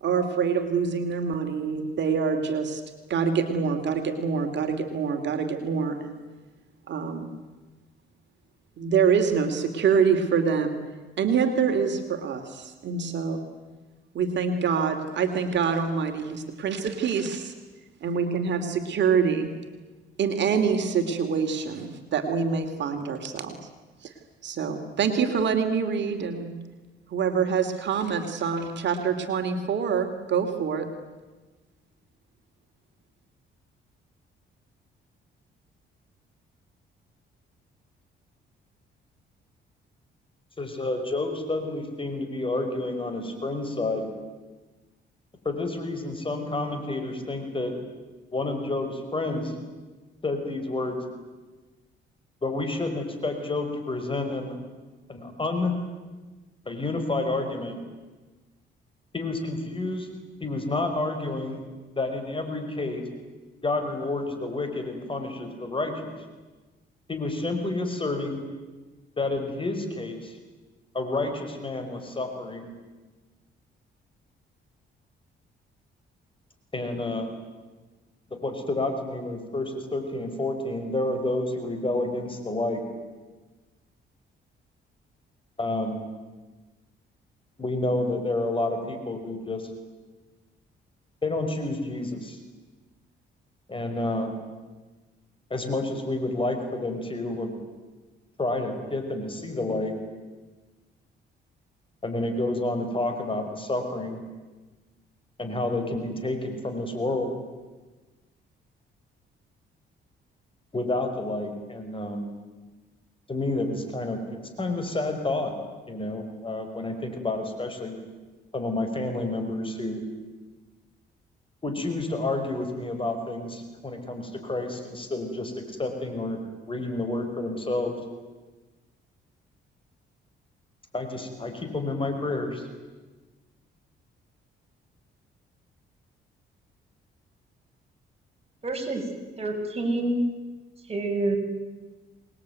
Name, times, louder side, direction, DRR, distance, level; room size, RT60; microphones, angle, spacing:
voice 1, 0.0-2.8 3.1-6.2 6.9-7.3 8.8-10.8 11.2-13.4 14.1-17.5 18.0-19.5 20.2-23.6 24.0-24.1 24.4-26.5 27.1-30.9, right 6 dB, 65° right, 6 dB, 2.7 m, -25 dB
voice 2, 40.6-44.1 45.4-47.7 48.3-49.5 50.2-51.0 52.4-54.6 55.1-55.8 56.7-57.8 59.1-60.1 60.4-61.6 62.0-63.0 63.6-66.1 67.1-68.4 69.2-70.4 70.9-72.7 76.7-77.3 78.3-82.8 85.6-86.0 87.6-89.7 91.2-92.4 93.7-94.3 95.5-97.6 98.4-99.9 102.0-104.2 105.4-107.3 110.7-112.3 113.3-115.5 115.9-118.0 118.5-120.0 121.6-126.4 126.7-127.9 130.9-132.7, left 2 dB, 25° left, 6 dB, 5.4 m, -29 dB
voice 3, 138.6-139.0 139.4-140.2 140.9-141.4, right 2 dB, 30° right, 2 dB, 6.4 m, -27 dB
26.5 x 20.5 x 9.4 m, 1.2 s
cardioid pair, 90°, 20 cm